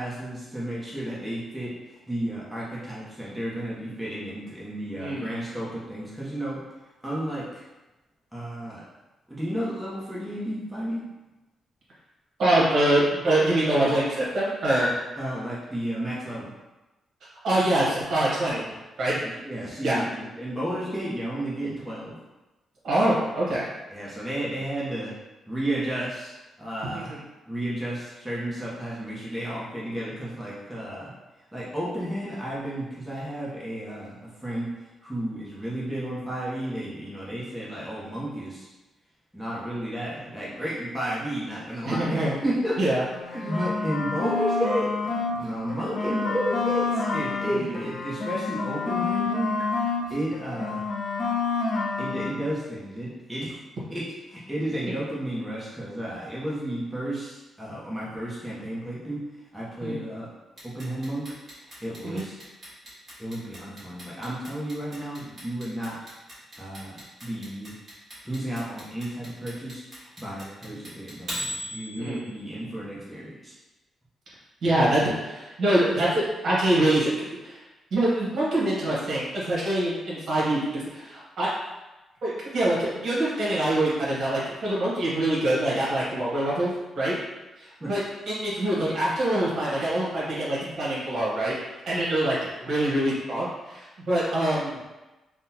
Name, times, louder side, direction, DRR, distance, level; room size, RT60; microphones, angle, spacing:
voice 1, 0.0-6.7 7.0-7.7 8.3-8.9 9.3-11.1 15.2-16.5 19.1-22.2 23.9-25.1 25.5-26.3 26.6-27.1 27.5-31.1 31.5-34.7 35.0-38.7 39.3-42.8 43.3-49.7 50.1-50.8 52.0-53.6 53.9-59.2 59.5-60.3 60.6-62.4 63.2-66.0 66.6-67.7 68.2-73.5 87.8-87.9, right 1 dB, 5° right, -7 dB, 0.8 m, -32 dB
voice 2, 5.0-5.4 12.4-14.9 17.4-19.1 19.8-20.0 22.8-23.7 26.9-27.0 41.9-42.4 42.8-43.0 43.4-43.6 47.5-47.8 59.8-60.0 62.0-62.2 72.0-72.3 74.6-77.1 77.4-77.6 77.9-81.5 82.2-87.2 87.6-88.0 88.3-92.3 92.6-94.8, right 1 dB, 60° right, -7 dB, 1.2 m, -25 dB
sound 1, 43.1-45.4 45.7-50.1 50.3-52.3, left 4 dB, 55° left, 0.5 m, -28 dB
Clock, 60.6-72.5, equal, 35° right, 1.5 m, -38 dB
3.7 x 2.2 x 2.8 m, 1.1 s
cardioid pair, 110°, 0 cm